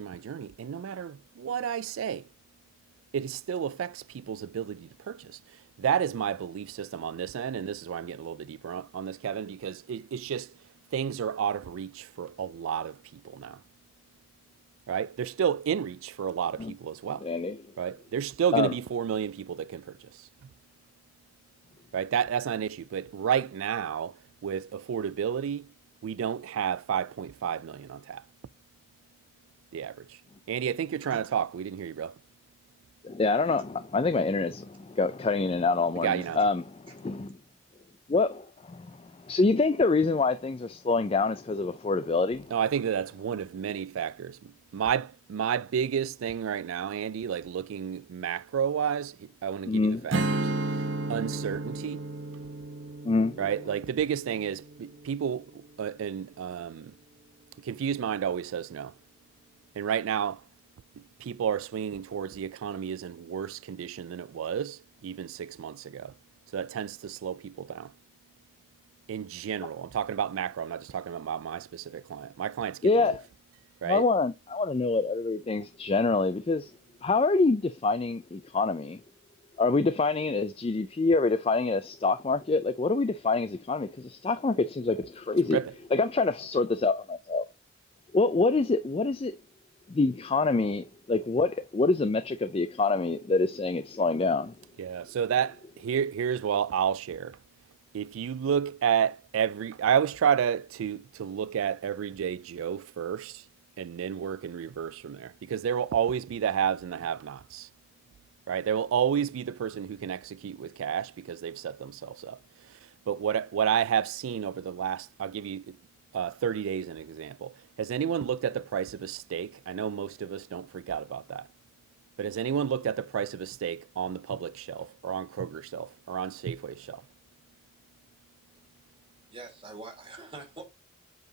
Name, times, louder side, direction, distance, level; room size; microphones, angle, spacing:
voice 1, 0.0-2.3 3.1-5.4 5.8-10.6 10.9-13.6 14.9-17.3 17.8-20.5 21.9-25.7 26.0-28.2 29.7-30.2 30.5-32.2 36.0-36.4 42.5-50.8 51.1-52.0 53.4-56.9 57.6-58.9 59.8-60.4 61.0-66.1 66.5-67.9 69.1-73.1 73.8-74.1 85.5-85.7 94.8-97.4 97.9-103.4 103.8-107.7 108.5-115.8 116.1-121.5 122.2-127.0, right 8 dB, 80° right, 0.3 m, -31 dB
voice 2, 17.2-17.6 18.5-18.7 33.0-37.4 38.1-42.5 49.7-50.1 53.0-53.5 72.8-73.2 73.9-76.7 77.0-79.0 79.6-85.6 85.9-87.4 88.1-89.3 89.9-94.5, left 3 dB, 25° left, 0.3 m, -26 dB
Strum, 50.1-55.4, right 2 dB, 65° right, 0.9 m, -33 dB
voice 3, 129.3-130.6, right 3 dB, 25° right, 1.8 m, -44 dB
8.0 x 4.7 x 2.7 m
head